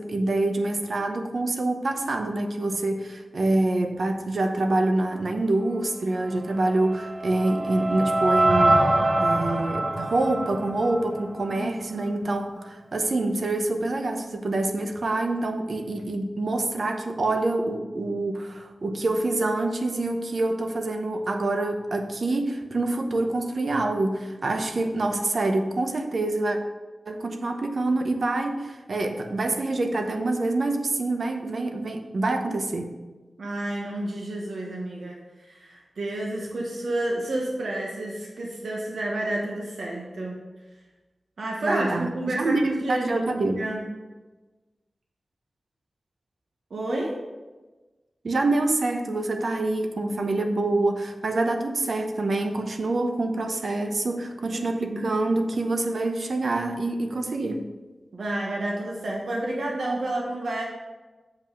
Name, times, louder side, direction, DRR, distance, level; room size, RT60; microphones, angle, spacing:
voice 1, 0.0-8.9 9.2-26.6 27.1-32.9 41.6-43.7 48.2-57.6, right 2 dB, 65° right, 5 dB, 0.8 m, -26 dB
sound 1, 6.5-11.7, right 1 dB, 35° right, 0.8 m, -24 dB
voice 2, 11.5-12.2 33.4-40.3 41.4-43.8 46.7-47.2 54.5-55.1 58.1-60.6, right 1 dB, 90° right, -2 dB, 1.2 m, -30 dB
7.1 x 5.6 x 5.2 m, 1.2 s
wide cardioid pair, 90°, 0 cm